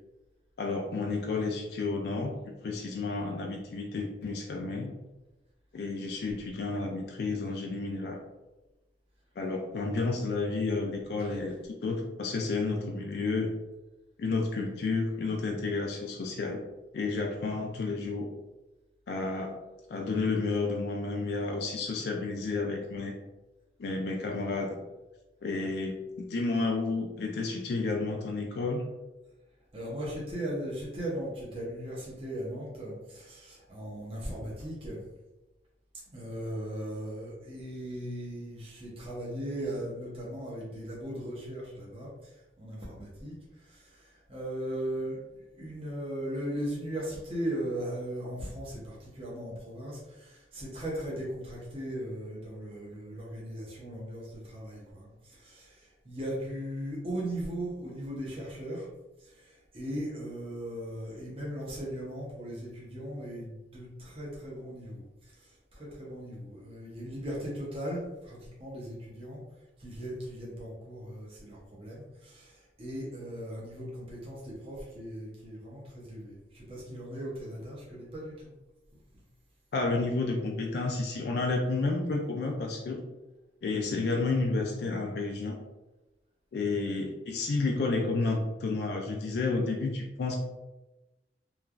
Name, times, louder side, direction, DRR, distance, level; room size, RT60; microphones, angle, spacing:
voice 1, 0.6-4.9 5.7-8.2 9.4-13.5 14.2-16.6 16.9-18.3 19.1-19.5 19.9-23.1 23.8-24.7 25.4-28.8 79.7-83.0 83.6-85.6 86.5-90.4, left 3 dB, 60° left, 1 dB, 0.3 m, -31 dB
voice 2, 29.7-35.0 36.1-58.9 59.2-69.4 69.8-78.5, right 1 dB, 30° right, -5 dB, 0.6 m, -38 dB
3.0 x 2.3 x 2.4 m, 1.1 s
head